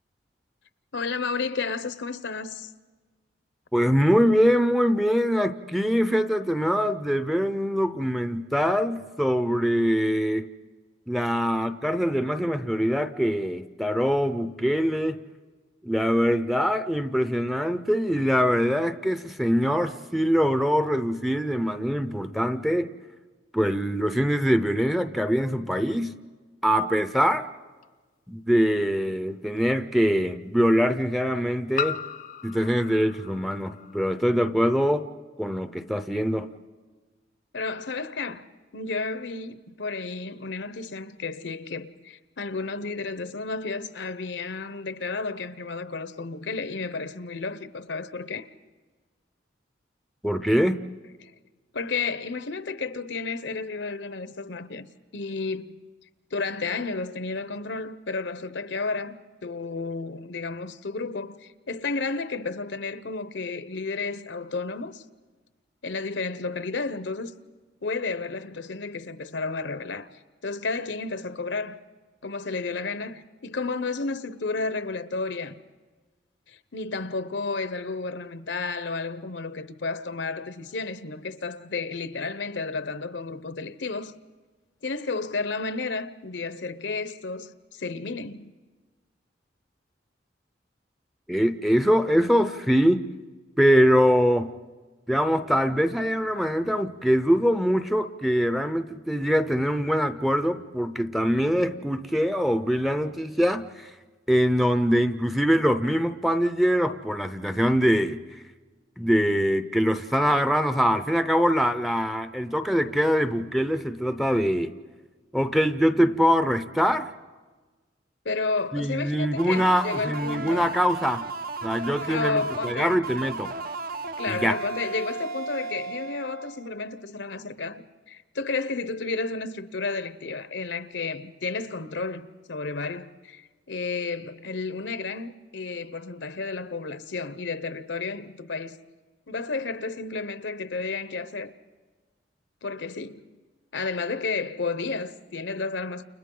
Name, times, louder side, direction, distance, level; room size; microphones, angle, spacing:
voice 1, 0.9-2.7 37.5-38.4 38.7-48.5 51.2-51.3 51.7-55.8 56.3-65.0 65.8-67.3 67.8-70.1 70.4-71.8 72.2-75.6 76.5-84.1 84.8-88.5 118.2-120.7 122.0-122.9 124.2-138.8 139.3-141.5 142.6-143.3 143.7-146.0, left 4 dB, 70° left, 0.8 m, -32 dB
voice 2, 3.7-10.5 11.1-15.2 15.8-22.9 23.5-26.1 26.6-27.4 28.3-32.0 32.4-35.1 35.4-36.5 50.2-50.8 91.3-93.0 93.6-94.5 95.1-103.9 104.3-108.2 109.0-114.7 115.3-117.1 118.7-121.3 121.6-123.5 124.3-124.6, equal, ahead, 0.6 m, -23 dB
sound 1, 27.8-27.9 29.6-29.7 31.8-34.2, left 7 dB, 45° left, 0.6 m, -35 dB
sound 2, 119.4-126.9, right 3 dB, 50° right, 0.6 m, -35 dB
30.0 x 29.5 x 3.9 m
head